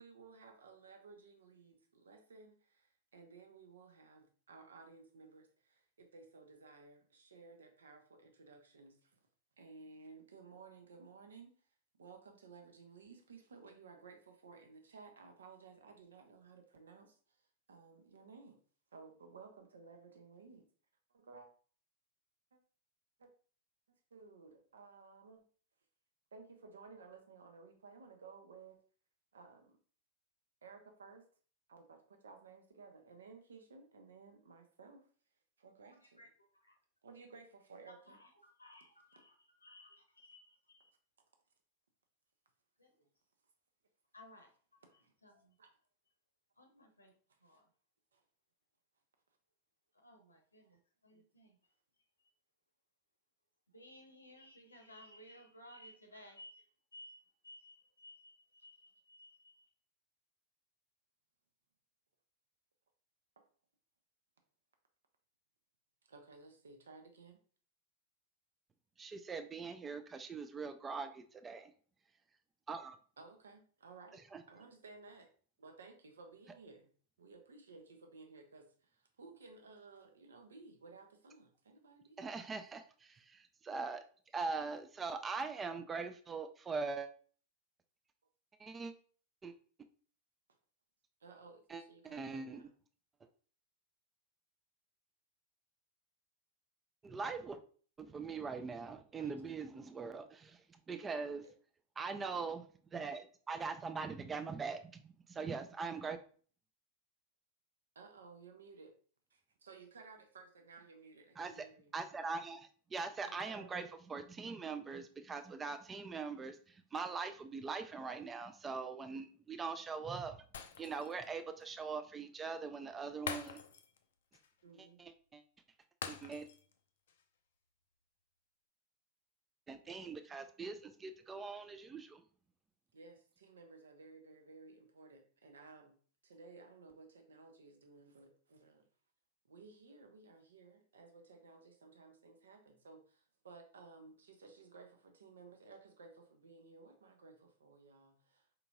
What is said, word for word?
We will have a leveraging leads lesson, and then we will have our audience members, if they so desire, share their powerful introductions. And good morning, good morning. Welcome to Leveraging Leads. Please put what you are grateful for in the chat. I apologize, I do not know how to pronounce um, your name. So, but welcome to Leveraging Leads. Gratitude. Um, thank you for joining or listening on the replay. I'm going to go with um, Erica first. I was about to put y'all's names together, and then Keisha, and then myself for gratitude. What are you grateful for, Erica? Goodness. All right. So, what am I grateful for? Oh my goodness. What do you think? Being here because I'm real groggy today. Okay, let's see. Try it again. She said being here because she was real groggy today. Uh, Oh, okay. All right. I understand that. Well, thank you for being here. We appreciate you for being here because who can, uh, you know, be without the sun? Ain't nobody be. so, uh, so I am grateful for. Uh-oh, Keisha, you going life for me right now in the business world, because I know that I got somebody that got my back. So yes, I am grateful. Uh-oh, you're muted. So you cut out at first and now you're muted. I said, I said, I am, yeah, I said, I am grateful for team members, because without team members, my life would be lifing right now. So when we don't show up, you know, we're able to show up for each other when the other ones can't. And thing, because business get to go on as usual. Yes, team members are very, very, very important. And um, today, I don't know what technology is doing, but uh, we here, we are here. As with technology, sometimes things happen. So, but um, she said she's grateful for team members. Erica's grateful for being here. What am I grateful for, y'all?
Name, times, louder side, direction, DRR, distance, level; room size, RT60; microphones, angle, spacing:
voice 1, 0.0-9.2 9.6-11.5 12.0-17.4 17.7-18.6 18.9-20.7 21.1-21.5 22.5-22.6 23.2-23.3 24.1-25.5 26.3-28.8 29.3-29.8 30.6-31.2 31.7-35.1 35.6-36.3 37.0-38.2 45.0-45.1 45.6-45.8 47.3-47.6 48.1-48.2 51.1-51.2 63.4-63.5 66.1-67.4 73.2-75.3 75.6-76.9 77.2-82.2 91.2-92.7 99.2-99.4 107.9-108.9 109.3-111.9 113.2-113.9 120.9-121.5 124.6-125.1 132.9-136.0 136.2-138.9 139.5-148.6, right 4 dB, 70° right, 5 dB, 0.7 m, -57 dB
voice 2, 36.2-36.7 38.1-40.9 42.8-42.9 44.1-44.5 45.2-45.5 46.6-47.1 47.4-47.7 50.0-51.6 53.7-59.7, left 1 dB, 80° left, 4 dB, 0.8 m, -58 dB
voice 3, 69.0-71.7 72.7-73.0 74.3-74.4 82.2-84.0 84.3-87.1 88.6-88.9 89.4-89.5 91.7-92.6 97.0-97.6 98.0-100.6 100.9-101.4 102.0-102.6 102.9-105.0 105.3-106.2 111.4-111.7 111.9-120.4 120.8-123.6 125.0-125.4 126.0-126.4 129.7-132.2, right 4 dB, 20° right, 8 dB, 0.4 m, -42 dB
Shatter, 120.5-121.2 121.6-121.7 123.3-124.0 124.3-124.5 126.0-126.7 127.1-127.2, left 6 dB, 60° left, 0.4 m, -45 dB
4.6 x 3.9 x 2.3 m, 0.43 s
figure-of-eight pair, 90°, 0 cm